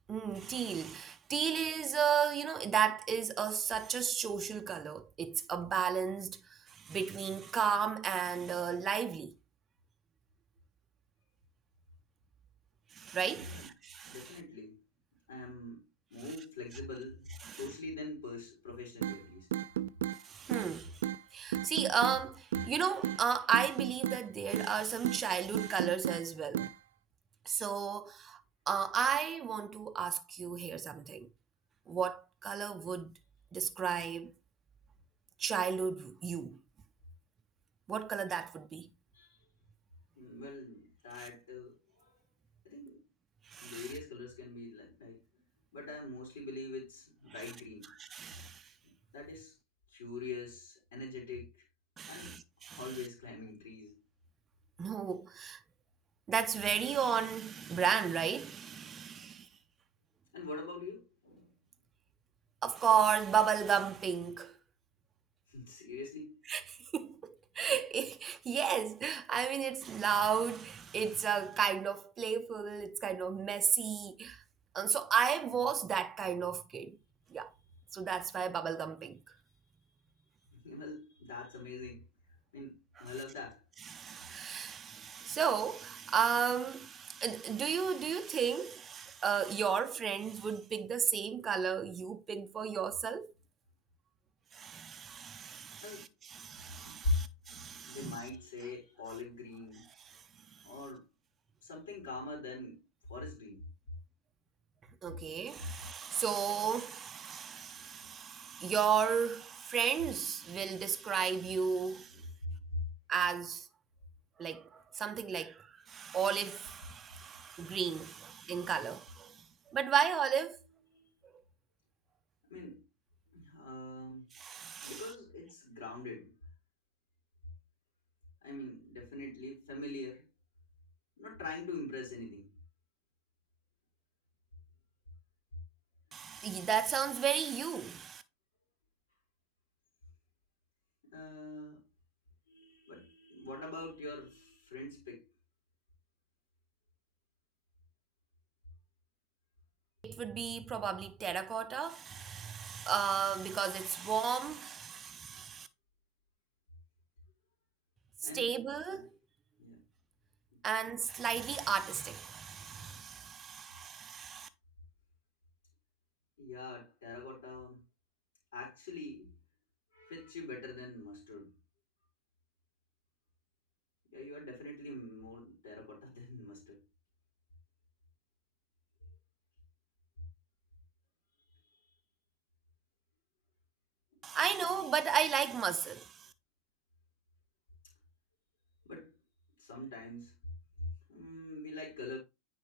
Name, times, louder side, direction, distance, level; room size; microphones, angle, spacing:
voice 1, 0.1-9.3 12.9-14.4 17.4-17.6 20.2-21.0 21.3-26.7 27.5-28.4 28.7-31.3 31.9-33.1 33.5-34.3 35.4-36.6 37.9-38.9 41.2-41.3 43.5-43.9 48.0-48.7 52.0-52.8 54.8-55.6 56.3-59.5 62.6-64.6 66.5-66.6 66.9-74.4 74.7-77.0 77.3-77.5 77.9-79.2 83.9-93.3 94.5-98.2 100.1-100.2 105.0-112.2 113.1-113.7 114.4-119.4 119.7-120.6 124.3-125.1 136.1-138.2 150.0-155.7 158.3-159.1 160.6-164.5 184.2-186.3, right 7 dB, 25° right, 0.6 m, -34 dB
voice 2, 13.3-13.7 14.1-14.8 15.3-15.8 16.1-19.5 39.1-39.4 40.2-42.2 42.6-43.0 43.6-45.4 45.7-47.9 48.8-49.6 49.9-51.7 52.0-52.4 52.7-54.0 60.3-61.5 65.5-66.3 80.5-82.0 82.5-83.6 95.8-96.1 96.9-97.2 97.8-99.9 100.6-101.0 101.6-102.8 103.1-103.6 112.4-112.8 120.9-121.1 122.5-122.8 123.3-124.3 124.8-126.3 128.4-130.3 131.2-132.5 141.0-141.8 142.5-145.3 158.2-158.5 158.9-159.0 159.6-159.8 160.5-160.6 166.4-167.8 168.5-169.3 169.9-171.5 174.1-176.8 181.7-181.8 184.3-184.8 188.8-189.1 189.6-190.3 191.1-192.2, left 2 dB, 70° left, 3.9 m, -43 dB
sound 1, 19.0-19.2 19.5-20.2 20.5-20.7 21.0-21.2 21.5-22.2 22.5-22.7 23.0-23.2 23.5-24.2 24.5-24.7 25.0-25.2 25.5-26.2 26.5-26.7, right 11 dB, 70° right, 0.4 m, -33 dB
9.4 x 4.6 x 3.0 m
hypercardioid pair, 90°, 0 cm